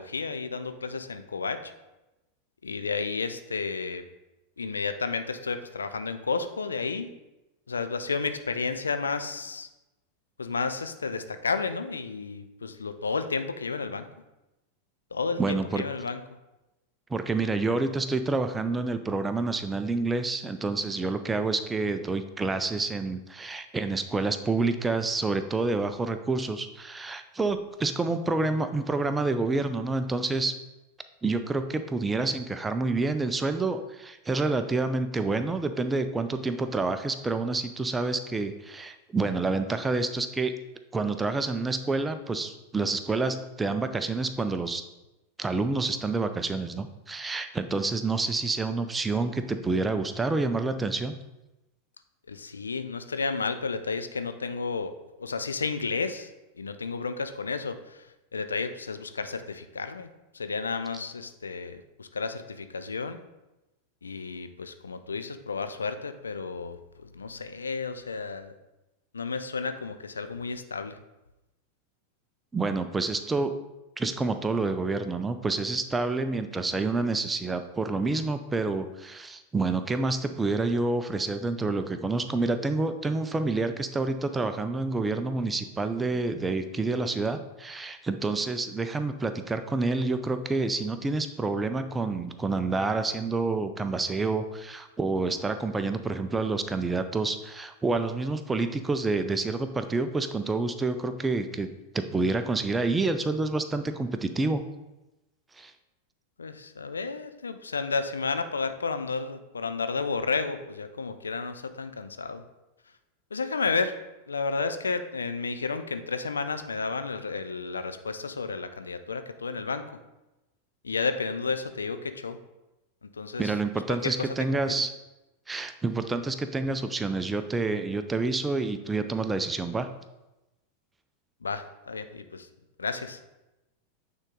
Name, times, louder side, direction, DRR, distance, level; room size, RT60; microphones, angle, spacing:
voice 1, 0.0-1.7 2.6-4.0 4.6-7.1 7.7-9.7 10.4-14.1 15.1-16.2 52.3-54.9 55.2-56.3 56.6-63.2 64.0-68.5 69.1-71.0 106.4-112.4 113.3-114.0 114.3-119.9 120.8-122.4 123.0-123.5 123.9-124.8 131.4-132.5 132.8-133.2, left 4 dB, 75° left, 10 dB, 0.4 m, -32 dB
voice 2, 15.4-15.8 17.1-30.5 31.2-40.5 40.9-44.8 45.4-51.1 72.5-73.5 74.0-101.7 101.9-104.6 105.6-105.7 123.4-124.9 125.5-129.9, right 3 dB, 10° right, 9 dB, 0.5 m, -28 dB
8.8 x 3.8 x 3.8 m, 0.99 s
figure-of-eight pair, 90°, 0 cm